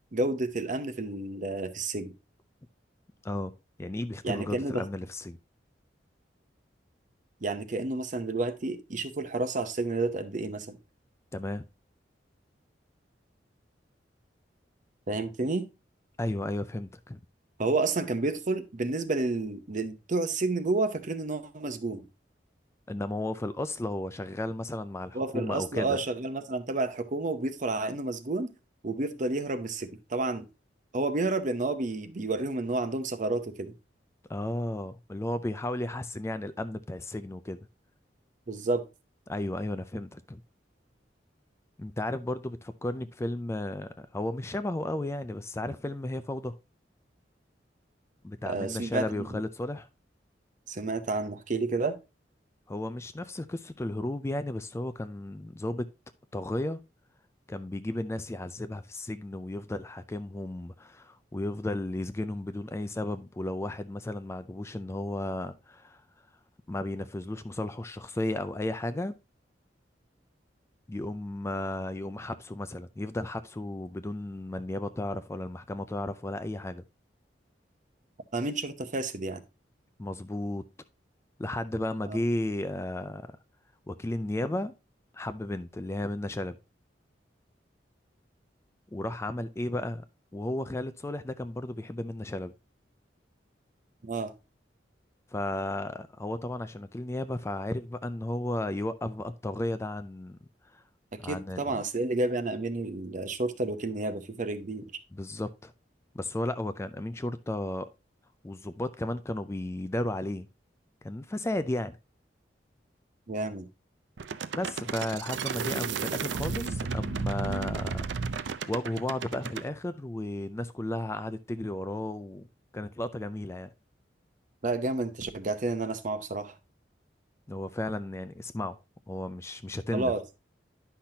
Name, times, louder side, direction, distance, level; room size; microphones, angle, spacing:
voice 1, 0.1-2.1 4.2-4.8 7.4-10.8 15.1-15.7 17.6-22.0 25.1-28.5 28.8-30.5 30.9-33.7 38.5-38.8 48.5-49.4 50.7-52.0 78.3-79.4 82.1-82.2 94.0-94.3 101.2-104.8 113.3-113.7 124.6-126.6 129.9-130.4, right 2 dB, 45° right, 0.8 m, -30 dB
voice 2, 3.8-5.4 11.3-11.7 16.2-17.2 22.9-26.0 34.3-37.6 39.3-40.4 41.8-46.5 48.2-49.9 52.7-55.9 56.3-56.8 57.5-66.0 66.7-69.1 70.9-76.8 80.0-80.7 81.4-83.3 83.9-84.7 85.1-86.6 88.9-90.0 90.3-92.5 95.3-100.4 100.7-100.8 101.2-101.8 105.1-105.7 106.1-107.9 108.4-110.5 111.0-112.0 114.5-118.1 118.7-122.5 122.7-123.7 127.5-128.8 129.1-130.1, left 1 dB, 15° left, 0.4 m, -34 dB
sound 1, 114.2-119.7, right 5 dB, 75° right, 0.5 m, -33 dB
10.5 x 5.8 x 2.8 m
head